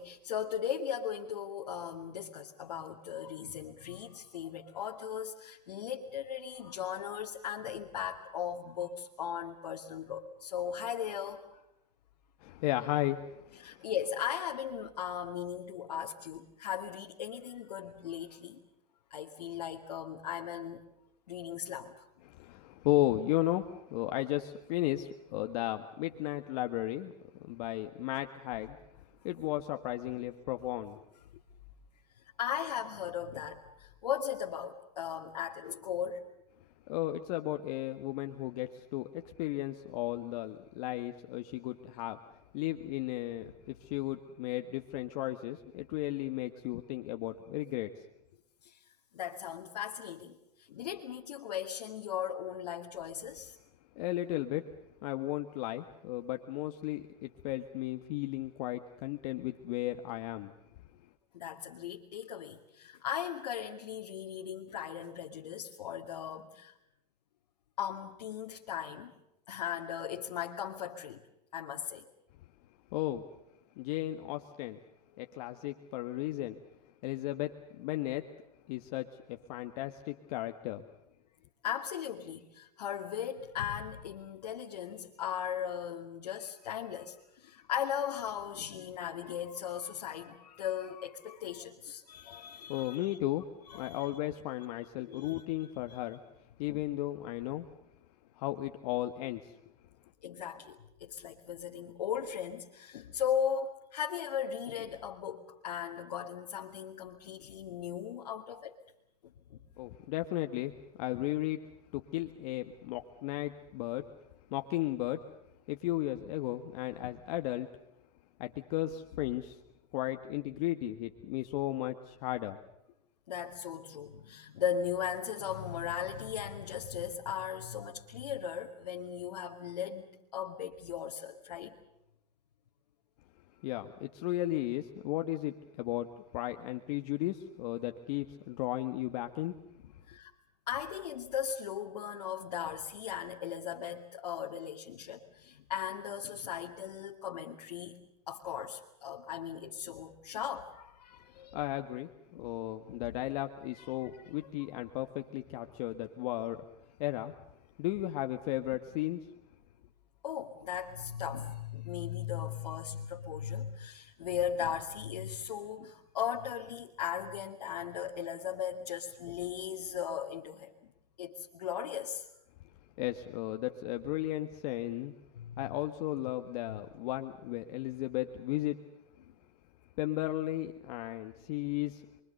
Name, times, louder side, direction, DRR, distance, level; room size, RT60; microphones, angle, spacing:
voice 1, 0.0-11.6 13.6-18.6 19.1-20.8 21.3-21.9 32.1-36.3 43.4-43.5 48.6-48.8 49.1-53.6 61.3-66.8 67.8-69.1 69.5-71.2 71.5-72.1 81.6-93.2 93.6-94.2 95.0-96.0 96.7-96.8 100.2-108.7 109.2-109.6 123.3-131.8 140.1-140.3 140.7-147.9 148.3-151.6 152.3-152.5 152.9-153.0 153.7-154.2 160.2-170.7 171.2-172.3 175.4-175.7 176.7-176.8 179.3-179.4, left 9 dB, 85° left, 0 dB, 2.4 m, -38 dB
voice 2, 12.4-13.8 22.3-27.1 27.4-28.8 29.2-31.0 36.9-42.2 42.5-47.9 54.0-54.7 55.0-60.5 72.9-73.2 73.8-74.8 75.2-76.6 77.0-78.3 78.7-80.8 92.7-93.5 93.7-96.2 96.6-97.7 98.4-99.5 109.8-111.7 111.9-114.1 114.5-115.2 115.7-117.7 118.4-119.6 119.9-122.6 133.6-139.5 151.5-156.6 157.0-157.3 157.8-159.3 173.0-175.1 175.6-178.8 180.0-182.2, left 16 dB, 65° left, 7 dB, 1.7 m, -35 dB
29.5 x 23.5 x 6.8 m, 0.86 s
hypercardioid pair, 105°, 20 cm